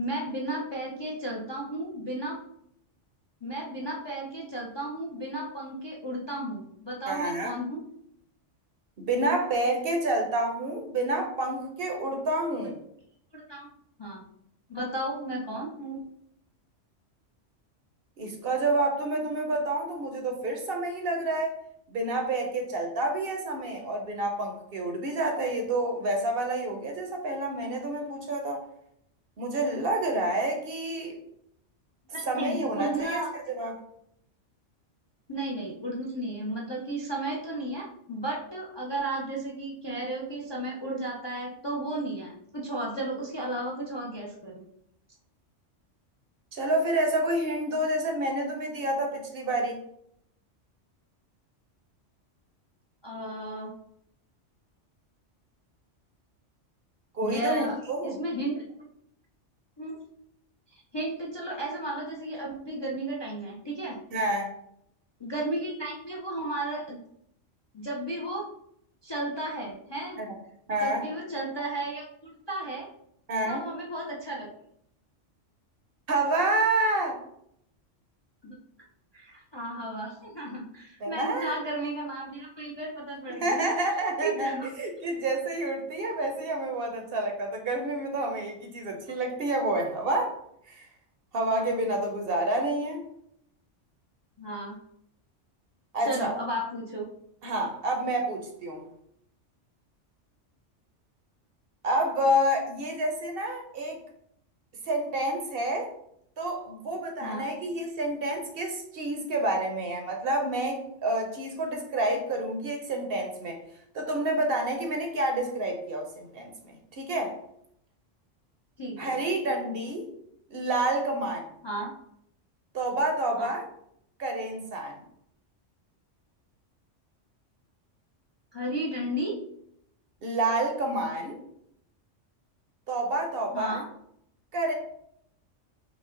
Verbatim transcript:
मैं बिना पैर के चलता हूँ, बिना मैं बिना पैर के चलता हूँ, बिना पंख के उड़ता हूँ, बताओ मैं कौन हूँ? बिना पैर के चलता हूँ, बिना पंख के उड़ता हूँ। हाँ, बताओ मैं कौन हूँ? इसका जवाब तो मैं तुम्हें बताऊं तो मुझे तो फिर समय ही लग रहा है। बिना पैर के चलता भी है समय और बिना पंख के उड़ भी जाता है। ये तो वैसा वाला ही हो गया जैसा पहला मैंने तुम्हें पूछा था। मुझे लग रहा है कि समय ही होना चाहिए इसका जवाब। नहीं नहीं, उड़ नहीं है, मतलब कि समय तो नहीं है, बट अगर आप जैसे कि कह रहे हो कि समय उड़ जाता है तो वो नहीं है, कुछ और। चलो उसके अलावा कुछ और गैस करो। चलो फिर ऐसा कोई हिंट दो जैसे मैंने तुम्हें दिया था पिछली बारी। आ, कोई तो हिंट दो। इसमें हिंट हिंट चलो ऐसा मान लो जैसे कि अभी गर्मी का टाइम है, ठीक है? हाँ। गर्मी के टाइम में वो हमारा जब भी वो चलता है है हाँ। जब भी वो चलता है या उड़ता है हाँ। तो हमें बहुत अच्छा लगता है। हवा। हाँ हवा। मैंने जहाँ गर्मी का नाम दिया कई बार पता पड़ गया कि जैसे ही उड़ती है वैसे ही हमें बहुत अच्छा लगता है। तो गर्मी में तो हमें एक ही चीज अच्छी लगती है, वो है हवा। हवा के बिना तो गुजारा नहीं है। हाँ अच्छा, चलो अब आप पूछो। हाँ अब मैं पूछती हूँ। अब ये जैसे ना एक सेंटेंस है तो वो बताना है कि ये सेंटेंस किस चीज के बारे में है। मतलब मैं चीज को डिस्क्राइब करूंगी एक सेंटेंस में, तो तुमने बताना है कि मैंने क्या डिस्क्राइब किया उस सेंटेंस में, ठीक है? हरी डंडी लाल कमान, हाँ। तौबा तौबा हाँ। करे इंसान। हरी डंडी लाल कमान, तौबा तौबा हाँ। करे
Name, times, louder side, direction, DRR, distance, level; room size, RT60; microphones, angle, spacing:
voice 1, 0.0-2.4 3.4-7.8 13.3-13.7 14.0-14.2 14.7-16.0 32.1-33.3 35.3-44.6 53.0-53.7 57.2-57.8 58.0-58.6 59.8-60.0 60.7-64.0 65.2-67.0 67.7-68.5 69.0-70.2 70.7-72.0 72.5-72.9 73.4-74.5 78.4-78.6 79.1-83.7 84.2-84.7 94.4-94.7 96.0-97.1 107.2-107.5 118.8-119.2 121.6-121.9 123.3-123.5 128.5-129.4 133.5-133.8, right 1 dB, 35° left, -3 dB, 0.4 m, -34 dB
voice 2, 7.1-7.5 9.0-12.8 18.2-21.5 21.9-28.6 29.4-31.2 32.2-33.2 33.5-33.7 46.5-49.8 57.1-58.2 64.1-64.5 70.2-70.3 70.7-71.0 73.3-73.6 76.1-77.2 81.0-81.6 83.4-90.4 90.7-90.9 91.3-93.0 95.9-96.3 97.4-98.8 101.8-104.0 104.8-105.9 106.4-113.6 113.9-117.3 119.0-120.1 120.5-121.5 122.7-123.6 124.2-125.0 130.2-131.4 132.9-133.8 134.5-134.7, right 1 dB, 60° right, 3 dB, 0.8 m, -29 dB
5.0 x 2.1 x 3.7 m, 0.73 s
omnidirectional pair, 1.2 m